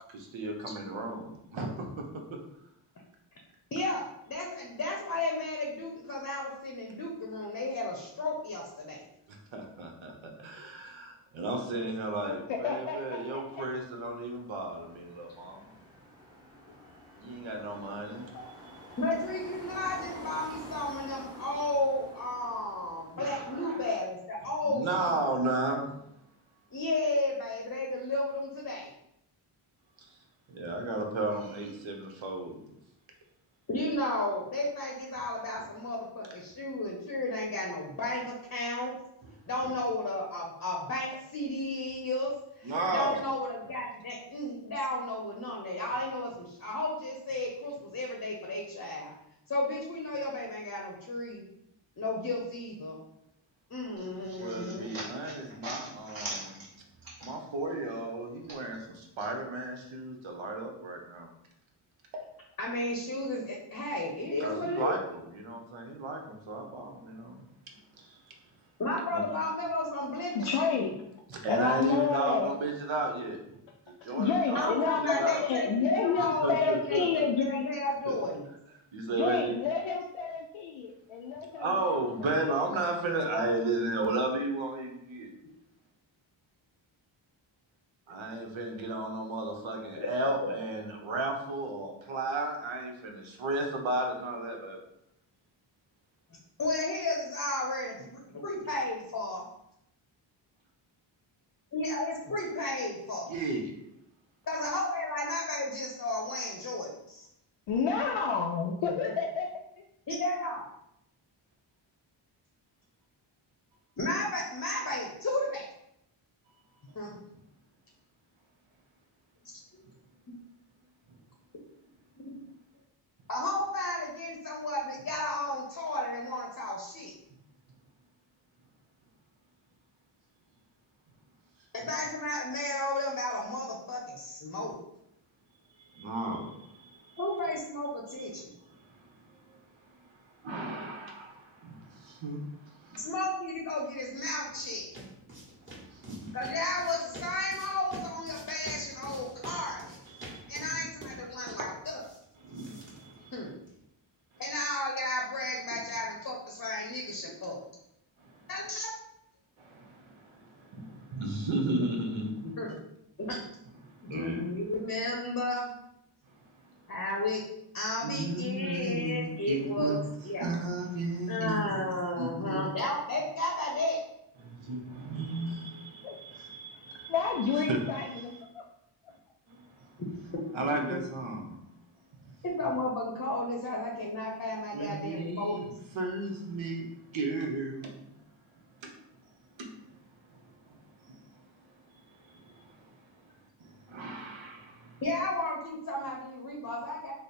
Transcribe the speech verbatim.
could still come in the room. Yeah, that's that's why they're mad at Duke, because I was sitting in Duke room. They had a stroke yesterday. And I'm sitting here like, man, your pressure don't even bother me, little mama. You ain't got no money. But you know, I just bought me some of them old um, black blueberries. The old No, ones. no. Yeah, baby, they delivered them today. Yeah, I got a pair of them eight seventy-fours. You know, they think it's all about some motherfucking shoes, and sure they ain't got no bank accounts. Don't know what a, a, a bank C D is. No. Don't know what a goddamn, mm, they don't know what none of that. All they know is some, I hope just said Christmas every day for their child. So, bitch, we know your baby ain't got no tree, no gifts either. Mm-hmm. Well, to be honest, my, um, my four-year-old, he's wearing some Spider-Man shoes to light up right now. I mean, shoes is, it, hey, it is what it is. He like them, you know what I'm saying? He like them, so I bought them, you know. My brother bought me those some blended trade. And I ain't even dog them bitches out yet. Jordan, Drake, I'm talking about that kid. Let him stay a kid, Drake. You say Drake, let him stay a kid. And let him oh, baby, I'm not finna. I ain't listening. Whatever you want me to get. I ain't finna get on no motherfucking app and raffle or apply. I ain't finna stress about it, none of that, baby. Well, his is already prepaid for. Yeah, it's prepaid for. Yeah. Because I hope they like my baby just started wearing Jordans. No. Yeah. My baby, my baby, two today. Hmm. I hope finally getting somewhere that got her own toilet and want to talk shit. And think somebody mad over them about a motherfucking smoke. No. Who pays smoke attention? Smoke need to go get his mouth checked. Cause y'all was the same hoes on the bashing old car. And I ain't talking about one like us. Hmm. And all y'all brag about y'all to fuck the same nigga shit up. You remember how it all began? It was, yeah. Uh-huh. Y'all, they forgot about that. That dream cycle. I like that song. It's no motherfucking cold in this house. I cannot find my goddamn phone. First me, girl. Yeah, I want to keep talking about these Reeboks. I got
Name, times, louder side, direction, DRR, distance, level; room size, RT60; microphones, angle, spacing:
voice 1, 0.1-2.0 9.3-15.7 17.2-18.7 23.2-23.9 24.6-26.0 30.0-30.1 30.5-32.7 39.6-39.7 42.6-43.2 54.4-56.6 57.2-61.3 62.1-62.2 64.4-67.5 67.9-68.3 69.1-69.2 71.3-75.5 76.2-77.3 78.1-78.2 78.9-79.6 81.6-85.3 88.1-94.8 103.3-103.7 121.1-121.2 131.8-131.9 135.9-137.2 138.7-143.1 145.7-146.4 150.1-150.8 151.5-151.7 152.4-153.3 155.7-155.8 158.2-158.5 159.6-162.6 163.8-164.6 166.3-166.8 168.0-170.1 170.4-172.6 174.4-178.4 179.5-180.0 180.5-181.6 182.2-182.3 184.7-186.9 187.1-188.2 188.6-188.9 189.5-190.0 190.2-191.4 191.9-193.3 193.6-195.0, right 2 dB, 70° right, 2 dB, 0.9 m, -35 dB
voice 2, 3.7-9.1 17.5-17.6 18.2-18.3 19.0-25.2 26.7-28.9 33.7-38.9 39.5-49.1 49.5-51.4 52.0-53.0 53.7-54.9 62.6-65.1 68.8-70.9 74.5-78.5 90.0-90.6 96.6-98.0 98.3-99.5 101.7-103.3 104.5-107.3 109.0-109.1 110.1-110.7 114.0-115.7 117.0-117.2 122.2-122.4 123.3-127.1 131.7-134.8 137.2-138.5 143.0-144.9 146.3-150.0 150.5-152.0 153.3-153.5 154.4-157.6 158.5-158.9 161.7-161.9 162.4-162.8 163.3-163.4 164.0-165.7 166.9-167.4 167.7-170.0 170.2-170.5 171.3-174.0 180.3-180.4 182.4-185.6 195.0-197.1, left 2 dB, 35° left, 0 dB, 0.8 m, -33 dB
voice 3, 12.2-13.6 70.3-70.9 71.5-72.5 74.1-77.6 79.2-82.0 82.7-82.9 107.7-109.6 176.0-176.1 177.1-178.6, left 5 dB, 75° left, 0 dB, 0.6 m, -30 dB
sound 1, 13.5-23.9, equal, 10° right, 0.9 m, -49 dB
sound 2, 54.0-57.6 57.9-59.3, right 1 dB, 45° right, 1.5 m, -42 dB
sound 3, 143.8-153.9, right 1 dB, 25° right, 1.5 m, -48 dB
3.3 x 2.1 x 4.2 m, 0.77 s
cardioid pair, 75°, 49 cm